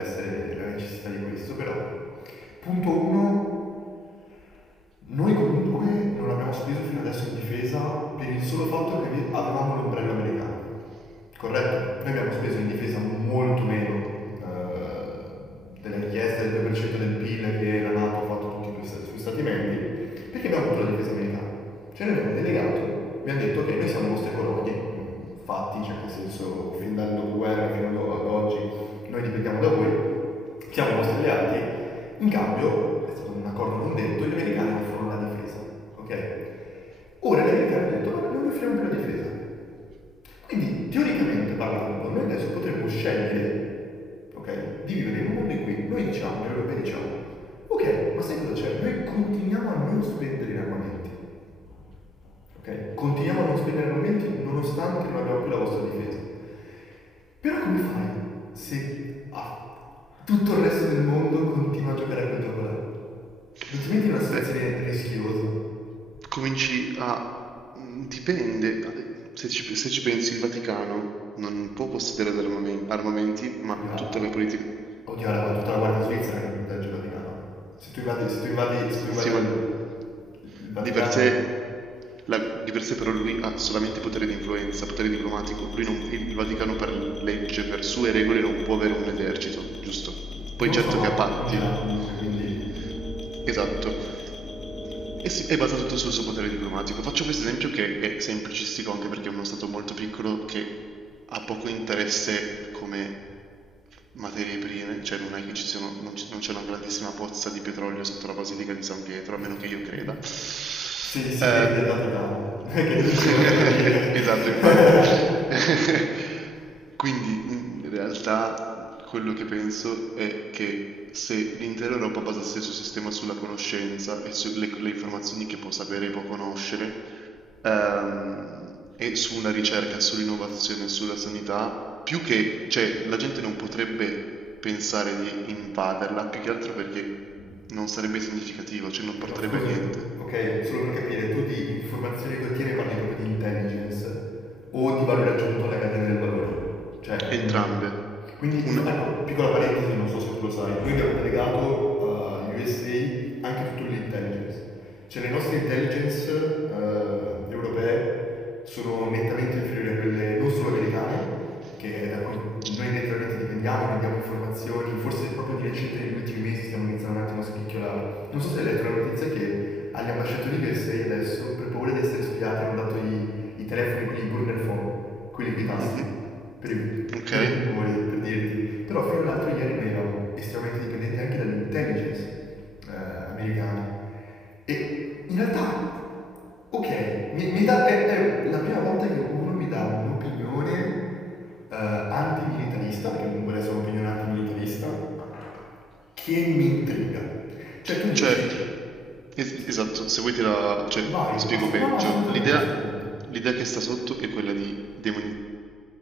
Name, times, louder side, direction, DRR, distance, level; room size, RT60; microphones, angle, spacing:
voice 1, 0.0-1.9 2.2-3.5 5.1-10.6 11.3-14.0 14.4-21.5 21.9-23.0 23.2-30.0 30.7-35.6 35.9-36.8 37.2-39.3 40.3-43.6 44.3-47.1 47.7-51.0 51.8-51.9 52.5-56.9 57.4-58.2 58.6-58.9 59.3-59.5 60.2-62.8 63.7-65.5 72.3-72.4 73.7-74.2 75.1-77.4 77.8-79.6 80.4-81.3 90.6-92.6 109.4-110.2 110.6-115.4 116.6-116.7 137.4-137.5 139.2-139.8 140.2-144.2 144.7-146.7 147.0-147.7 148.4-154.6 154.8-158.1 158.7-161.3 161.8-174.9 175.3-176.0 176.6-176.9 177.3-182.2 182.8-184.4 184.7-185.0 185.3-185.8 186.7-191.0 191.7-195.6 196.2-198.5 201.0-203.1, left 1 dB, 80° left, -3 dB, 2.8 m, -26 dB
voice 2, 63.6-63.9 64.3-64.5 66.3-67.3 67.7-71.1 71.4-74.7 79.1-79.4 80.5-81.4 82.3-90.1 90.6-91.6 92.7-92.9 93.5-94.3 95.2-100.7 101.3-103.1 104.1-112.1 113.0-114.8 115.0-115.2 115.5-116.6 117.0-120.8 121.1-127.3 127.6-128.7 129.0-131.8 132.1-134.2 134.6-137.1 137.7-139.9 147.3-147.9 148.6-148.8 162.6-162.8 175.8-176.1 177.1-177.6 197.8-198.7 199.4-202.7 203.3-205.3, right 5 dB, 65° right, 6 dB, 1.2 m, -28 dB
sound 1, 83.0-97.1, left 2 dB, 20° left, 2.2 m, -36 dB
11.5 x 9.7 x 6.2 m, 2.2 s
cardioid pair, 90°, 0 cm